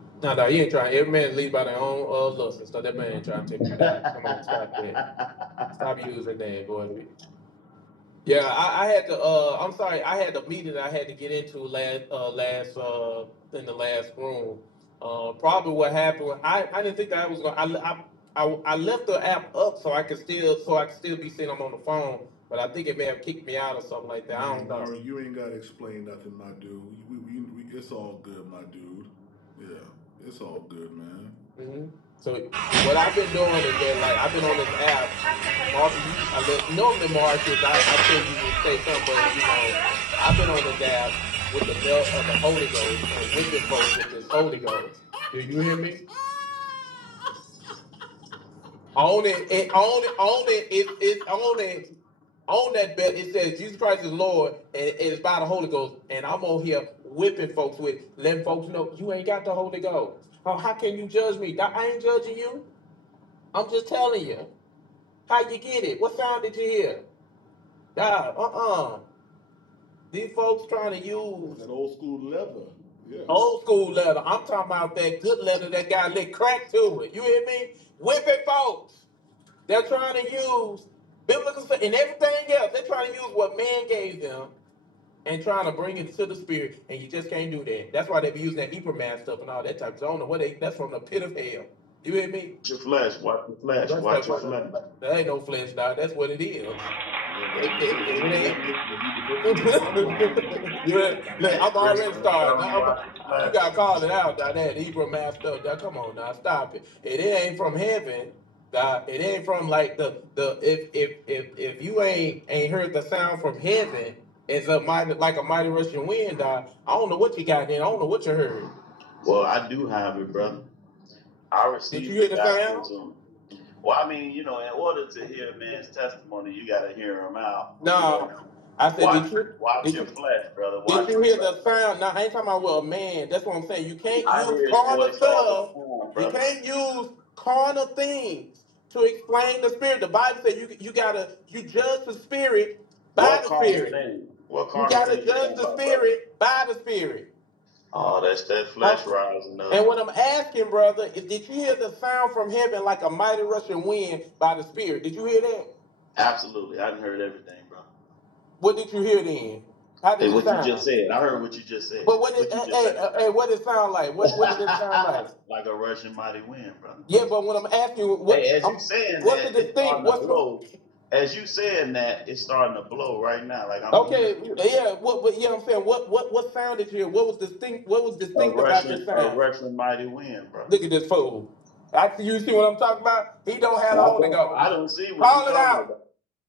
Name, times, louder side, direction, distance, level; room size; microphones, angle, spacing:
voice 1, 0.0-4.0 4.2-4.9 5.8-7.0 8.3-13.3 13.5-14.6 15.0-18.0 18.3-22.2 22.5-23.2 23.5-24.9 31.6-31.9 32.2-32.4 32.8-35.1 35.7-39.8 40.2-41.1 41.5-43.4 43.7-43.8 44.3-44.8 45.3-46.0 48.9-51.8 52.5-60.1 60.4-62.6 63.5-64.5 65.3-67.0 68.0-69.0 70.1-71.6 73.3-77.7 78.0-78.8 79.7-80.8 81.3-84.5 85.3-91.6 92.0-92.5 93.9-96.8 97.5-98.5 99.4-100.6 100.8-101.1 101.4-102.8 103.3-106.7 107.0-108.3 108.7-114.1 114.5-118.7 122.1-122.9 123.5-123.6 125.7-125.8 127.8-128.4 128.8-129.4 129.8-129.9 130.9-135.7 136.0-137.1 137.4-138.4 138.9-142.7 143.2-143.9 144.7-147.2 148.8-149.2 149.7-155.6 158.6-159.6 160.0-160.8 162.1-165.3 167.1-168.7 169.2-170.3 173.9-179.3 180.7-181.5 181.9-184.5 185.2-185.8, left 2 dB, 25° left, 1.4 m, -24 dB
voice 2, 2.9-5.2 5.6-5.9 6.3-6.5 92.6-94.7 101.5-101.9 102.4-102.9 103.3-103.5 113.7-114.0 116.3-116.5 118.4-120.6 121.1-121.2 121.5-123.1 123.8-127.6 128.1-128.3 129.0-129.2 129.6-131.0 131.4-131.5 134.1-135.4 135.8-136.3 143.2-144.2 144.5-146.0 147.9-149.8 156.2-157.8 160.2-162.1 162.8-163.0 164.2-165.2 165.5-166.9 168.3-170.6 171.1-174.3 178.3-180.7 183.9-185.9, left 6 dB, 85° left, 1.3 m, -25 dB
voice 3, 24.3-29.1 29.6-29.9 30.2-31.3 43.3-45.8 46.1-49.0 49.7-49.8 50.0-50.1 50.4-50.5 50.8-50.9 71.4-72.7 73.0-73.3 97.2-100.4 101.8-102.3, left 5 dB, 70° left, 2.3 m, -36 dB
sound 1, 32.5-44.0, right 12 dB, 55° right, 0.6 m, -25 dB
sound 2, 96.6-106.7, right 3 dB, 10° right, 1.1 m, -34 dB
17.0 x 6.5 x 3.5 m
cardioid pair, 160°, 16 cm